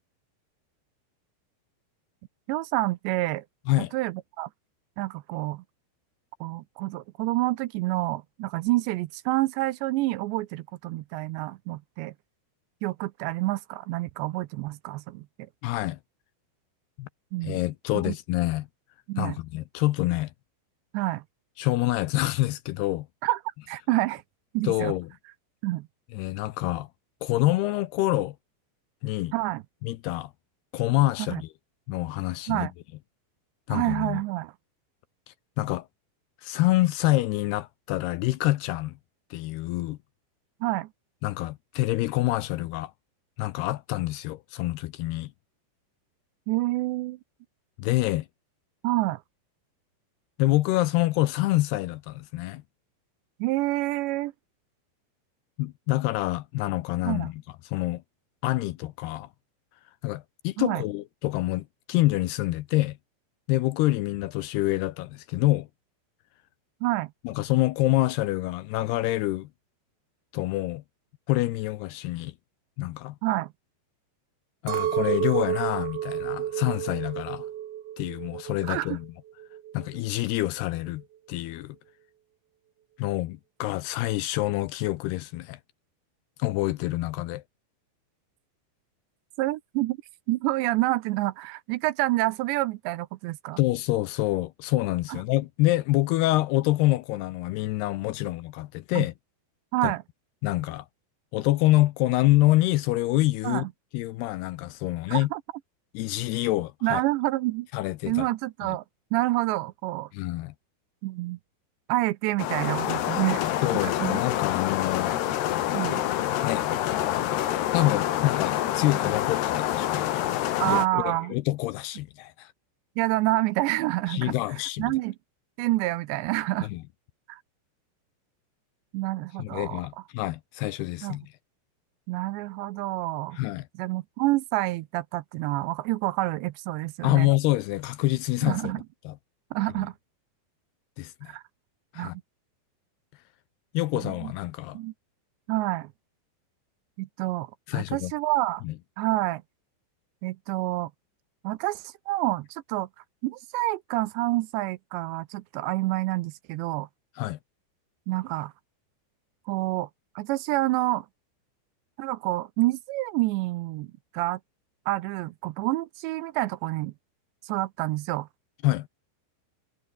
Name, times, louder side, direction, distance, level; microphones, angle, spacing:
voice 1, 2.5-3.4 3.9-4.5 5.0-5.6 6.4-12.1 12.8-15.2 17.3-17.6 18.0-18.1 19.1-19.4 20.9-21.2 23.2-23.4 23.7-24.2 24.5-24.9 25.6-25.9 29.3-29.6 31.3-31.4 32.5-32.7 33.7-34.5 40.6-40.9 46.5-47.2 48.8-49.2 53.4-54.3 57.0-57.3 60.6-60.8 66.8-67.1 73.2-73.5 78.6-79.0 89.4-90.0 90.3-93.6 95.1-95.2 99.0-99.1 99.7-100.0 103.4-103.7 105.1-105.4 106.8-107.7 108.1-108.8 109.1-110.1 111.0-111.4 111.9-113.5 113.8-114.2 115.7-116.0 117.8-117.9 120.6-121.3 123.0-124.3 124.8-125.1 125.6-126.7 127.3-127.4 128.9-129.8 131.0-131.2 132.1-133.4 133.8-137.3 138.4-138.8 139.5-139.9 141.3-141.4 142.0-142.1 143.9-144.3 144.7-144.9 145.5-145.9 147.0-148.6 149.0-149.4 150.2-150.9 151.4-152.9 153.2-156.9 158.1-158.5 159.5-159.9 160.2-161.1 162.0-163.9 164.1-164.4 164.9-166.9 167.4-168.3, right 19 dB, 85° right, 2.6 m, -28 dB
voice 2, 15.6-16.0 17.0-17.1 17.4-18.7 19.2-20.3 21.6-23.1 24.6-25.1 26.1-26.9 27.2-28.4 29.0-29.3 29.8-30.3 30.7-31.5 31.9-32.7 33.7-34.2 35.3-35.9 36.4-39.0 39.3-40.0 41.2-42.9 43.4-45.3 47.8-48.3 50.4-52.6 55.6-58.0 58.4-59.3 60.0-63.0 63.5-65.7 67.2-69.5 70.3-70.8 71.3-72.3 72.8-73.2 74.6-77.5 78.0-79.1 79.7-81.8 83.0-85.6 86.4-87.4 93.6-99.1 99.8-99.9 100.4-100.9 101.3-103.7 103.9-105.3 105.9-107.0 107.7-108.3 108.6-108.8 110.1-110.5 113.6-115.2 116.4-116.7 117.7-120.2 120.7-122.5 124.1-125.0 126.6-126.8 129.4-131.3 133.3-133.7 137.0-138.7 139.0-139.2 139.8-139.9 141.0-141.4 141.9-142.1 143.7-144.8 147.7-148.1 148.6-148.7 157.2-157.4 168.6-168.9, left 17 dB, 80° left, 2.3 m, -26 dB
Chink clink, 74.7-79.0 79.3-80.1, right 11 dB, 60° right, 3.1 m, -31 dB
sound 1, 112.4-120.9, left 12 dB, 65° left, 3.3 m, -27 dB
omnidirectional pair, 5.6 m